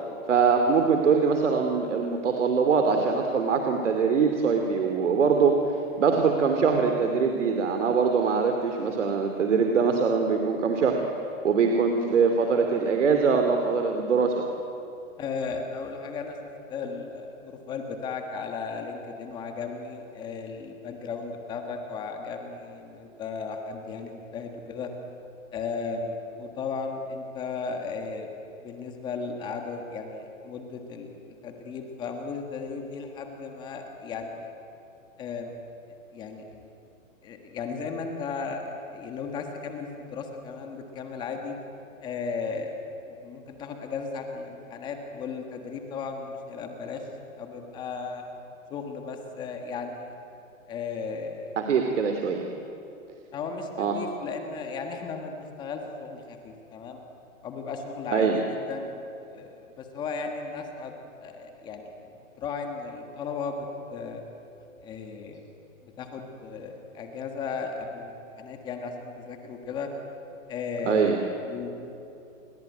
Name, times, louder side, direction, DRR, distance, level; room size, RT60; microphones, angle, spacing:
voice 1, 0.3-11.0 11.4-14.4 51.6-52.5 53.8-53.9 58.1-58.4 70.8-71.2, right 5 dB, 60° right, 4 dB, 2.8 m, -23 dB
voice 2, 15.2-16.4 16.7-24.9 25.5-34.5 35.2-35.5 36.1-36.5 37.2-41.5 42.0-42.8 43.1-47.1 47.4-48.2 48.7-50.1 50.7-51.5 53.3-57.0 57.4-60.9 61.2-61.9 62.4-64.2 64.8-65.4 65.8-69.9 70.5-71.9, left 5 dB, 10° left, 4 dB, 1.5 m, -35 dB
29.5 x 21.5 x 9.3 m, 2.9 s
hypercardioid pair, 170°, 40 cm